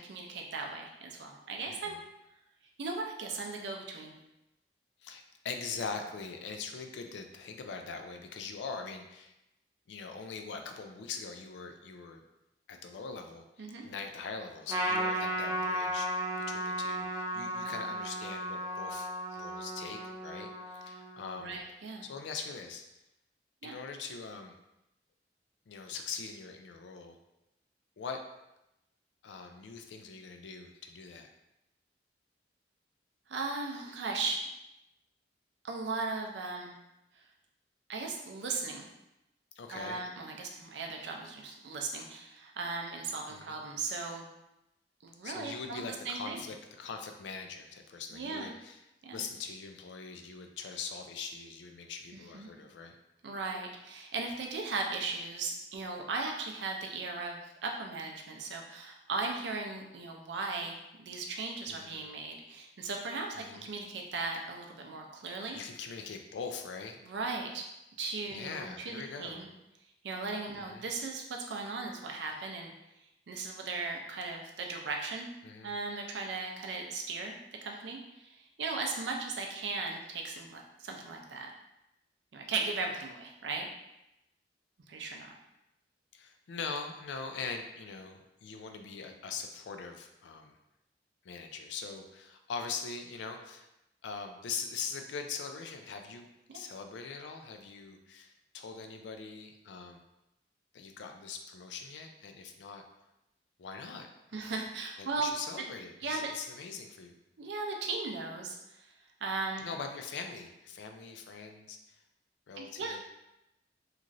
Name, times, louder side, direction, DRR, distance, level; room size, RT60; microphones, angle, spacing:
voice 1, 0.0-2.0 2.8-4.2 13.6-13.9 17.4-17.8 21.4-22.1 23.6-23.8 33.3-34.5 35.6-36.7 37.9-38.9 39.7-44.3 45.0-46.4 48.1-48.5 49.0-49.2 52.1-52.5 53.2-65.6 67.0-67.7 68.0-69.5 70.0-72.7 73.3-75.3 75.6-81.5 82.3-83.7 84.9-85.3 96.5-96.6 104.3-105.3 106.0-106.3 107.4-108.9 109.2-109.7 112.6-113.0, right 3 dB, 75° right, 1 dB, 0.5 m, -37 dB
voice 2, 1.7-2.0 5.0-9.3 9.9-12.2 12.7-21.6 22.0-22.8 23.6-24.5 25.7-27.2 28.0-28.2 29.2-31.3 39.6-40.0 43.3-43.6 45.2-48.8 49.1-53.0 61.7-62.1 63.3-63.7 65.5-67.0 68.3-69.5 70.6-70.9 75.4-75.7 86.1-90.6 91.2-93.7 94.0-96.3 96.5-100.0 100.7-102.8 103.6-104.1 105.0-107.2 109.6-112.0 112.5-113.0, left 5 dB, 75° left, 5 dB, 0.4 m, -42 dB
Trumpet, 14.7-21.4, right 1 dB, 15° right, 0.4 m, -35 dB
3.0 x 2.4 x 2.5 m, 0.90 s
head